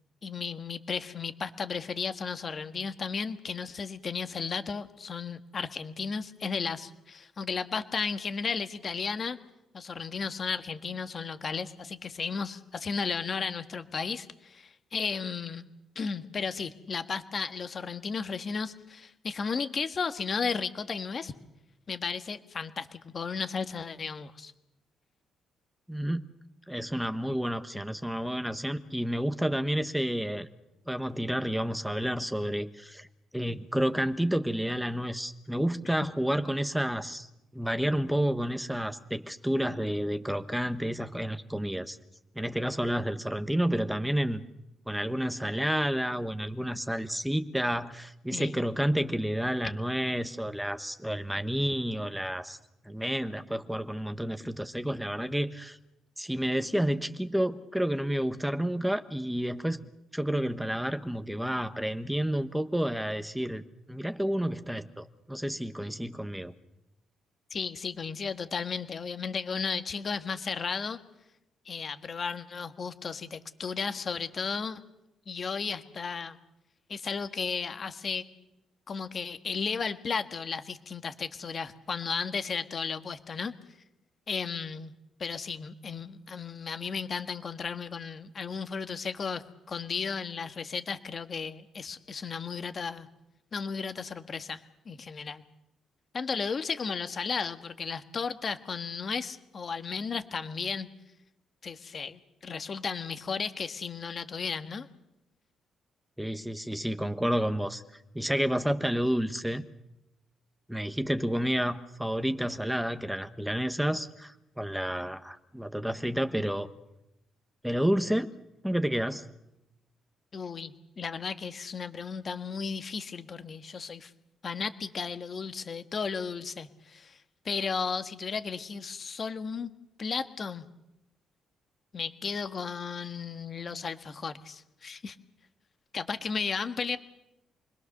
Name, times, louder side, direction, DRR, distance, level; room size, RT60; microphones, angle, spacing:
voice 1, 0.2-9.4 9.7-15.6 15.9-21.3 21.9-24.5 35.8-36.1 48.3-48.6 67.5-71.0 71.6-74.8 75.3-76.4 76.9-78.2 78.9-83.5 84.3-84.9 85.2-93.1 93.5-95.4 96.1-100.9 101.6-104.9 120.3-124.1 124.4-129.7 130.0-130.6 131.9-135.2 135.9-137.0, left 5 dB, 45° left, 9 dB, 1.6 m, -34 dB
voice 2, 25.9-26.2 26.7-30.5 30.9-33.1 33.3-37.3 37.5-42.0 42.3-44.4 44.9-52.6 52.8-55.8 56.2-59.8 60.1-66.5 106.2-109.7 110.7-116.7 117.6-118.3 118.6-119.3, equal, 5° right, 9 dB, 1.2 m, -30 dB
28.5 x 21.0 x 6.7 m, 0.92 s
cardioid pair, 90°, 0 cm